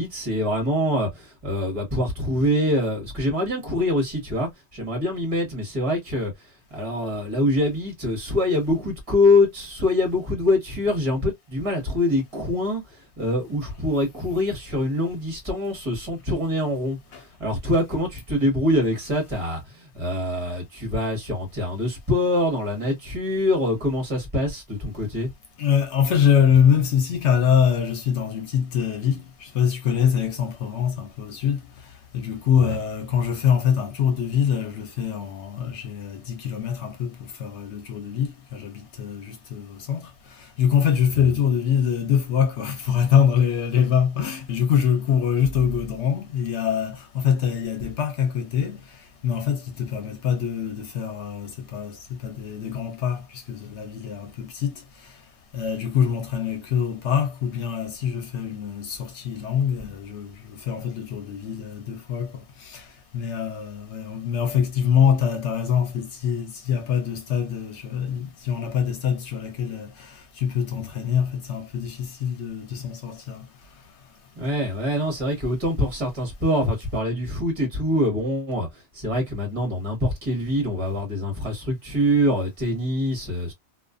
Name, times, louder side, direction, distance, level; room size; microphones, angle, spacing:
voice 1, 0.0-6.3 6.7-25.3 32.6-32.7 41.2-41.3 74.4-83.5, left 1 dB, 30° right, 1.1 m, -24 dB
voice 2, 25.6-31.6 32.1-40.1 40.4-48.8 49.2-54.7 55.5-62.8 63.1-73.5, left 8 dB, 75° left, 0.9 m, -24 dB
2.4 x 2.4 x 2.3 m
omnidirectional pair, 1.2 m